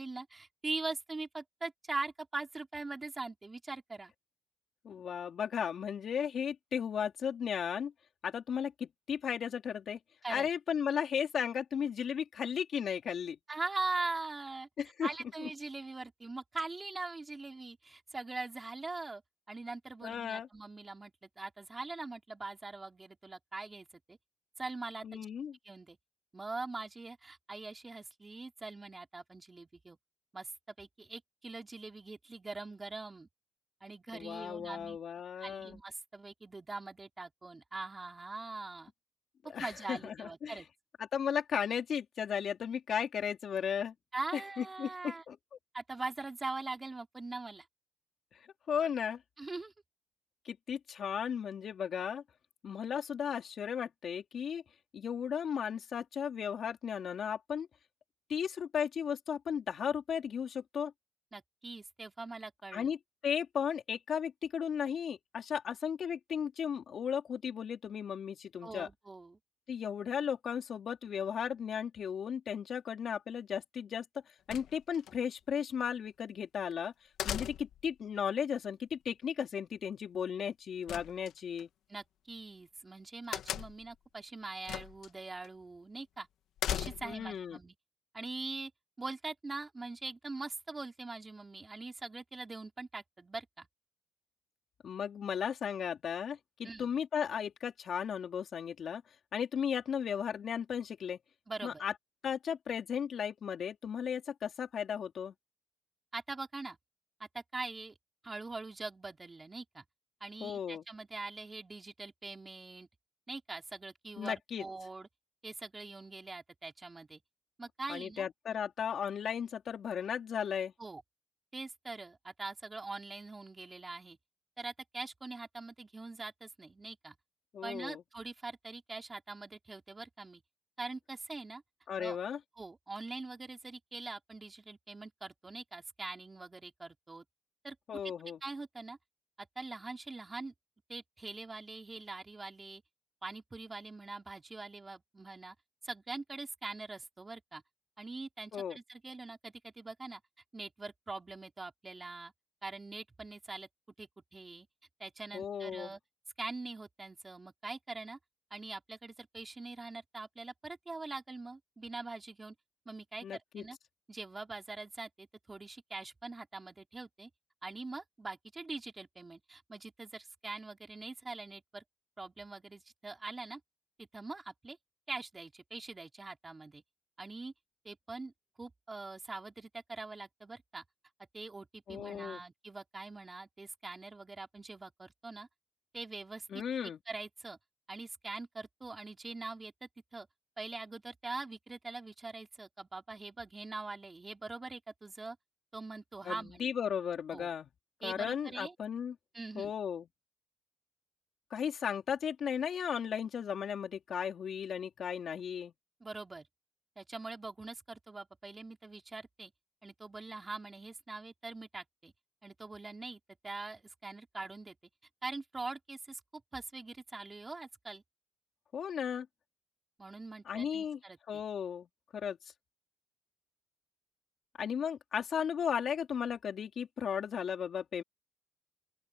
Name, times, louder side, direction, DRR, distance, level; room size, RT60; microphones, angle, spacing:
voice 1, 0.0-4.1 10.2-10.5 13.5-14.7 15.0-19.2 19.5-24.2 24.6-25.1 25.6-26.0 26.3-30.0 30.3-33.3 33.8-35.0 35.4-38.9 39.4-40.7 44.1-45.2 45.7-47.6 49.4-49.7 61.3-62.9 68.6-69.4 81.9-86.3 86.7-87.7 88.1-88.7 89.0-93.7 96.6-96.9 101.5-101.8 106.1-106.8 107.2-107.9 108.2-109.8 110.2-112.9 113.3-115.1 115.4-117.2 117.6-118.3 120.8-121.0 121.5-124.2 124.6-127.2 127.6-130.4 130.8-131.6 132.0-132.2 132.6-137.2 137.6-137.8 138.4-139.0 139.4-140.5 140.9-142.8 143.2-145.5 145.8-147.6 148.0-150.2 150.5-152.3 152.6-153.7 154.0-154.7 155.0-156.0 156.4-158.2 158.5-162.5 162.8-163.8 164.1-167.3 167.6-171.8 172.2-173.6 174.0-174.8 175.1-176.8 177.2-177.5 177.8-178.3 178.6-180.8 181.3-185.5 185.9-186.6 187.1-187.6 187.9-190.3 190.6-195.4 195.7-196.7 197.3-197.5 198.0-198.7 199.3-199.7 206.0-206.5 207.0-209.5 209.8-212.1 212.4-214.7 215.2-216.2 216.5-218.0 220.0-221.4, right 3 dB, 25° right, 4.7 m, -43 dB
voice 2, 4.8-7.9 8.2-10.0 10.3-13.4 14.8-15.1 15.4-15.5 20.0-20.5 25.0-25.6 34.1-35.8 39.5-40.6 41.0-43.9 44.6-45.4 48.7-49.2 50.4-52.2 52.6-54.6 54.9-57.7 58.3-60.9 62.7-63.0 63.2-68.9 69.7-74.0 74.5-76.9 77.2-81.7 87.0-87.6 94.8-99.0 99.3-101.2 101.6-101.9 102.2-105.3 110.4-110.8 114.2-114.7 117.9-120.7 127.5-128.0 131.9-132.4 137.9-138.4 148.5-148.8 155.3-155.9 163.2-163.6 181.9-182.4 186.5-187.0 196.2-197.7 198.0-199.1 199.5-200.0 201.5-205.7 218.7-219.3 220.5-221.0 221.3-221.9 222.1-222.4 224.6-228.0, left 8 dB, 55° left, 4.4 m, -35 dB
sound 1, 74.5-75.1 77.2-77.9 80.9-81.6 83.3-83.9 84.7-85.1 85.4-85.5 86.6-87.3, left 11 dB, 80° left, 2.3 m, -37 dB
open air
cardioid pair, 90°, 0 cm